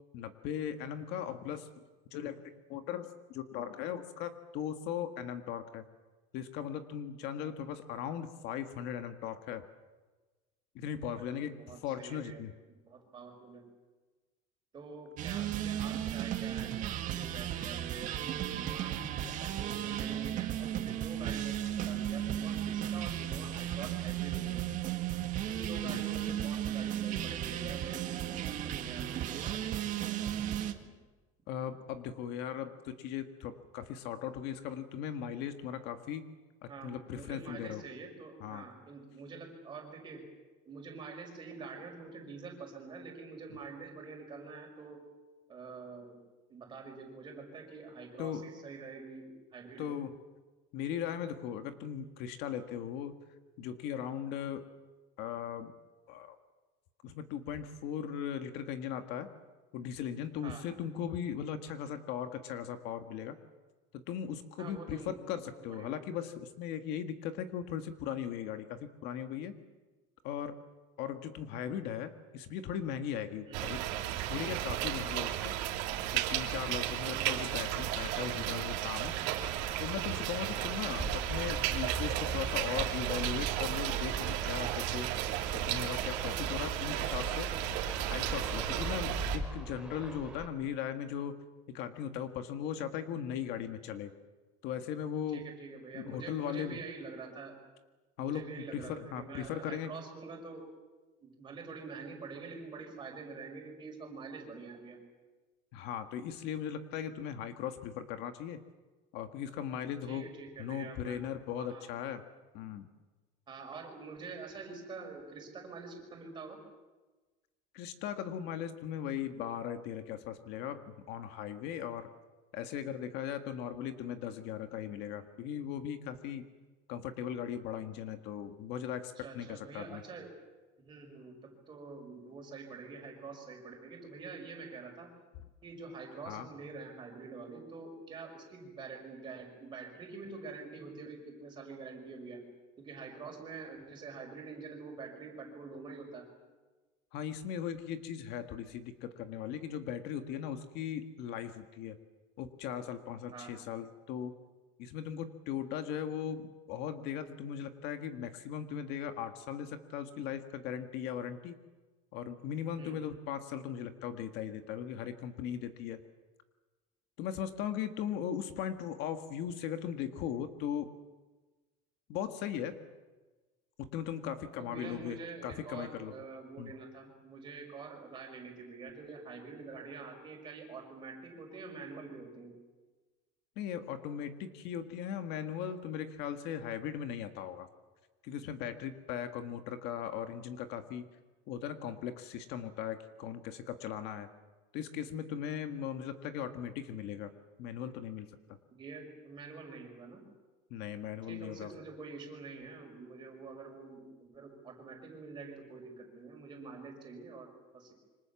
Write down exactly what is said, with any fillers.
नब्बे एनएम का, और प्लस जो इलेक्ट्रिक मोटर जो टॉर्क है उसका दो सौ एनएम टॉर्क है। तो इसका मतलब तुम जान जाओगे तुम्हारे पास around five hundred NM torque है। इतनी पावरफुल, यानी कि फॉर्च्यूनर जितनी। बहुत पावरफुल है। तो अब देखो यार, अब तो चीज़ें तो काफ़ी सॉर्ट आउट हो गई। इसका मतलब तुम्हें माइलेज तुम्हारा काफ़ी हाँ, मतलब मुझे प्रेफरेंस तुम दे रहे माइलेज हो। चाहिए तो हाँ, हाँ। इन- मुझे लग और देखिए, मुझे माइलेज चाहिए गाड़ी में, तो मुझे डीजल पसंद है, लेकिन मुझे माइलेज बढ़िया निकालना है तो आ, बता दीजिए। मुझे लगता है कि हाई तो क्रॉस ही सही रहेगी, हाइब्रिड में। तो मेरी राय में देखो, अगर तुम क्रिस्टा लेते हो जो कि अराउंड उसमें टू पॉइंट फोर लीटर का इंजन आता है, वो डीजल इंजन, तो हाँ उससे हाँ तुमको भी मतलब अच्छा खासा टॉर्क, अच्छा खासा पावर मिलेगा। तो तुम उसको हाँ, भी वो तो प्रीफर कर सकते हो। बढ़िया। हालांकि बस उसमें एक यही दिक्कत है कि वो थोड़ी सी पुरानी हो गई है, गाड़ी काफ़ी पुरानी हो गई है। और और जो तुम हाइब्रिड है, इसमें ये थोड़ी महंगी आएगी। ये थोड़ी क्या, काफ़ी मतलब ये तीन चार लाख रुपये का जो बैटरी पैंतालीस हज़ार का काम है। तो मैं तुमसे कहूँगा कि तुम ना अपने यूसेज को थोड़ा सा और इवेल्युएट कर लो, देख लो क्या कैसे तुम्हें और क्या प्रॉफिट हो रहा है, तुम उस हिसाब से एक्सपर्ट हो। क्योंकि ना एक जनरल जो होता है ना, मेरी राय में जो एक आदमी होता है, वो पर्सन वो चाहता है कि वो नई गाड़ी में चले। तो ऐसे में वो ठीक है ठीक है भैया, मुझे होटल मुझे वाले, भी यही लग रहा था। हाँ, वो मुझे भी यही लोग लग रहा प्रीफर था कि हाँ मैं प्रीफर हाई करेंगे कि क्रॉस लूंगा तो भले थोड़ी महंगी पड़ेगी, लेकिन बड़ी फायदे में रहेंगे, क्योंकि इसका माइलेज बढ़िया है भैया। हाँ, तो इसलिए मुझे लगता है कि तुम्हें हाई क्रॉस प्रीफर करना चाहिए। और क्योंकि इसका माइलेज हो, ठीक है ठीक है नो भैया, मैं ब्रेनर बहुत हाँ अच्छा है। हम्म हाँ। और मुझे अच्छा, इसका क्रिस्टा का माइलेज कितना मिलता होगा? क्रिस्टा का देखो माइलेज तुम्हें वही बारह तेरह के आसपास मिलेगा ऑन हाईवे। और ऐसे अगर देखा जाए तो नॉर्मली तुम्हें दस ग्यारह का ही मिलेगा, क्योंकि वो भी काफ़ी कंफर्टेबल गाड़ी है, बड़ा इंजन है, तो बहुत ज़्यादा अच्छा एक्सपेक्ट नहीं कर अच्छा सकता भैया, आदमी। अच्छा। हम्म हम्म तब तो वो सही पड़ेगी, हाई क्रॉस सही पड़ेगी। तो भैया ये मैं कह रहा था कि जो हाई क्रॉस हाँ, हम ले रहे हैं हाइब्रिड वाली, तो क्या उसकी बैटरी की भी तो गारंटी होती होगी? कितने साल की गारंटी होगी? क्योंकि हाई क्रॉस में जैसे हाइब्रिड इंजन है, तो वो बैटरी पेट्रोल दोनों ही होता है। हाँ, इसमें वो एक ये चीज़ है थोड़ी सी दिक्कत करने वाली, कि जो बैटरी होती है ना उसकी लाइफ होती है वो चार साल, पाँच साल, हाँ हाँ छः साल। तो इसमें तुमको टोयोटा जो है वो बहुत देगा, तो तुम मुझे लगता है कि मैक्सिमम तुम्हें देगा आठ साल दे सकता है उसकी लाइफ का गारंटी या वारंटी। और मिनिमम तुम्हें तो हम्म पाँच साल तो मुझे लगता है वो देता ही देता है, क्योंकि हर एक कंपनी ही देती है। तो मैं समझता हूँ कि तुम उस पॉइंट ऑफ व्यू से अगर तुम देखो तो बहुत सही है। उतने में तुम काफ़ी तो कमा भी भैया लोगे, मुझे काफ़ी एक कमाई और कर लोगे। अ, वो हम्म। लेना था, मुझे एक और राय लेनी थी भैया। जो ये हाइब्रिड गाड़ियाँ आती हैं, क्या ये ऑटोमेटिक होती हैं या मैनुअल भी होती हैं? नहीं, ये ऑटोमेटिक ही होती हैं। मैनुअल तो मेरे ख्याल से हाइब्रिड में नहीं आता होगा, क्योंकि उसमें बैटरी पैक और मोटर का और इंजन का काफ़ी वो होता है ना, कॉम्प्लेक्स सिस्टम होता है कि कौन कैसे कब चलाना है। तो इस केस में तुम्हें म- मुझे लगता है कि ऑटोमेटिक ही मिलेगा, मैनुअल तो नहीं मिल सकता। गियर मैनुअल नहीं होगा ना? नहीं, मैनुअल ठीक है, नहीं उससे होगा। तो मुझे कोई इशू नहीं है। मुझे वो अगर वो अगर ऑटोमेटिक में मिल जाएगी तो कोई दिक्कत नहीं है। मुझे माइलेज चाहिए और बस।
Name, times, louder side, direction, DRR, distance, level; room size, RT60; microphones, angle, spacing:
voice 1, 0.1-1.7 2.1-5.8 6.3-9.7 10.8-12.5 25.8-25.9 31.5-36.3 36.6-37.8 38.4-38.6 48.2-48.5 49.8-50.2 50.7-53.2 53.6-54.6 55.2-55.7 56.1-56.4 57.0-59.3 59.7-63.4 63.9-69.5 70.2-70.6 71.0-73.8 74.3-75.5 76.1-79.2 79.8-85.1 85.5-87.5 88.1-94.1 94.6-95.5 95.9-96.8 98.2-100.0 105.7-108.6 109.1-110.3 110.6-112.2 112.5-112.9 117.7-122.1 122.5-126.4 126.9-130.0 136.3-136.5 147.1-152.0 152.4-154.3 154.8-161.6 162.1-166.0 167.2-170.9 172.1-172.7 173.8-176.1 176.6-176.7 183.6-187.7 188.2-191.0 191.5-194.3 194.7-197.3 197.6-198.3 200.7-201.7, left 9 dB, 60° left, 8 dB, 1.8 m, -38 dB
voice 2, 11.2-12.4 12.7-13.6 14.7-24.7 25.5-30.9 36.7-40.2 40.6-45.0 45.5-46.2 46.5-50.0 60.4-60.6 64.6-65.9 73.5-73.6 77.1-77.3 80.6-80.9 92.6-92.8 95.3-97.6 98.2-100.7 101.2-105.0 110.1-111.2 111.5-111.9 113.5-116.6 129.1-130.4 130.8-135.1 135.6-142.4 142.8-146.3 153.3-153.5 162.8-163.0 174.6-182.5 198.7-200.3 201.3-207.9, right 4 dB, 25° right, 1 dB, 5.9 m, -46 dB
sound 1, 15.2-30.7, right 11 dB, 45° right, 1.8 m, -35 dB
sound 2, 73.5-89.4, right 12 dB, 75° right, 2.6 m, -34 dB
Fixed-wing aircraft airplane, 79.4-90.5, right 2 dB, 5° right, 3.0 m, -42 dB
27.0 x 25.5 x 7.2 m, 1.2 s
cardioid pair, 165°, 19 cm